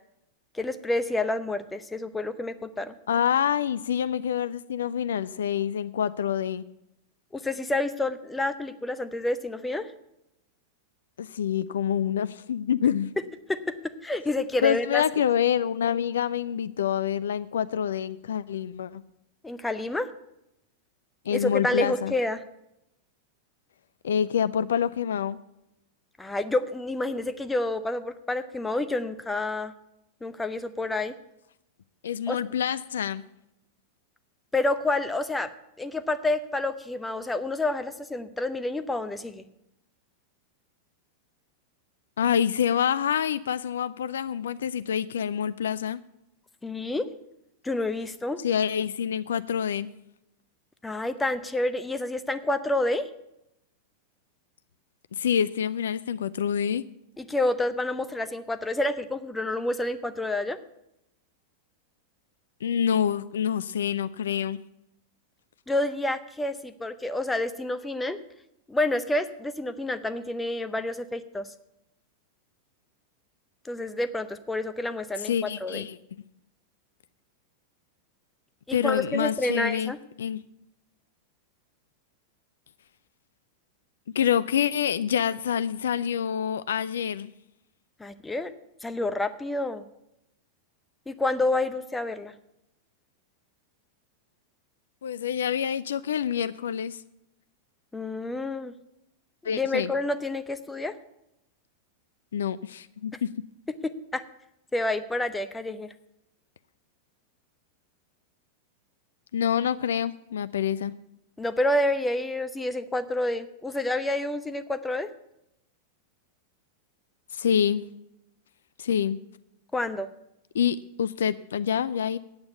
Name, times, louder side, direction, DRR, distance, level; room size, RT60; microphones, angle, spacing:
voice 1, 0.5-2.9 7.3-9.9 13.5-13.7 14.0-15.0 19.4-20.1 21.3-22.4 26.2-29.7 30.2-31.1 32.3-32.4 34.5-35.5 35.8-39.4 46.6-47.1 47.6-48.4 50.8-53.1 57.2-60.6 65.7-68.2 68.7-71.5 73.6-75.9 78.7-80.0 88.0-88.5 88.8-89.8 91.1-92.3 97.9-98.7 99.5-100.9 103.8-104.2 104.7-105.9 111.4-115.1 119.7-120.1, left 2 dB, 10° left, 11 dB, 0.7 m, -28 dB
voice 2, 3.1-6.6 11.2-13.1 14.6-19.0 21.3-22.1 24.0-25.4 32.0-33.2 42.2-46.0 48.4-49.9 55.2-56.8 62.6-64.6 75.2-76.0 78.7-79.9 80.2-80.4 84.2-87.3 95.0-97.0 99.4-99.9 102.3-103.3 109.3-110.9 117.3-117.8 118.8-119.2 120.5-122.2, left 8 dB, 65° left, 14 dB, 0.3 m, -26 dB
8.7 x 8.7 x 8.2 m, 0.84 s
figure-of-eight pair, 90°, 0 cm